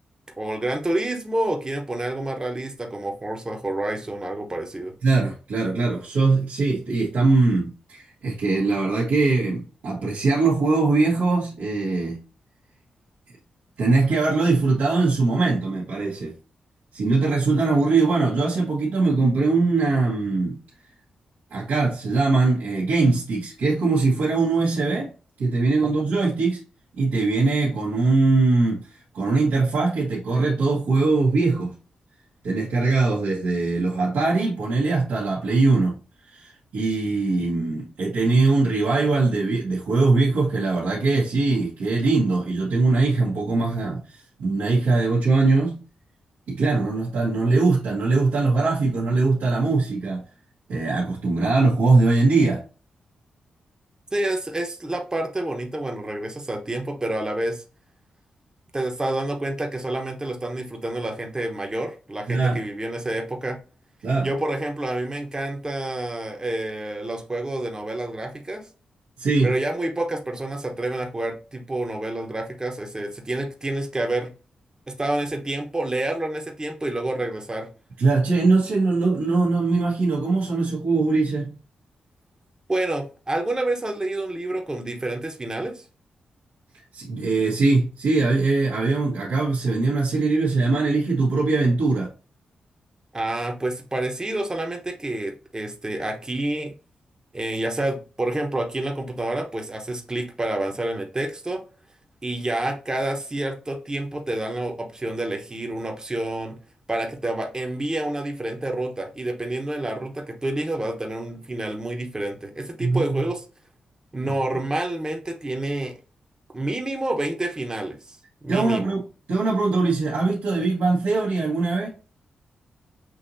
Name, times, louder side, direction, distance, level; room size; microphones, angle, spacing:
voice 1, 0.4-4.9 25.8-25.9 54.1-57.6 58.7-63.6 64.2-68.7 69.4-74.3 75.0-77.7 82.7-85.8 93.1-96.7 97.3-101.6 102.2-106.6 106.9-113.4 114.1-115.9 116.5-118.2 118.4-118.9, right 1 dB, 25° right, 1.0 m, -28 dB
voice 2, 5.0-12.2 13.8-16.3 16.9-20.6 21.5-25.1 25.4-26.6 26.9-28.9 29.1-31.7 32.4-35.9 36.3-45.8 46.5-50.2 50.7-52.6 62.3-62.6 64.0-64.3 69.2-69.5 78.0-81.6 86.9-92.1 112.8-113.1 118.5-119.0 119.3-121.9, right 3 dB, 80° right, 1.4 m, -21 dB
6.2 x 2.8 x 2.7 m
supercardioid pair, 45°, 3 cm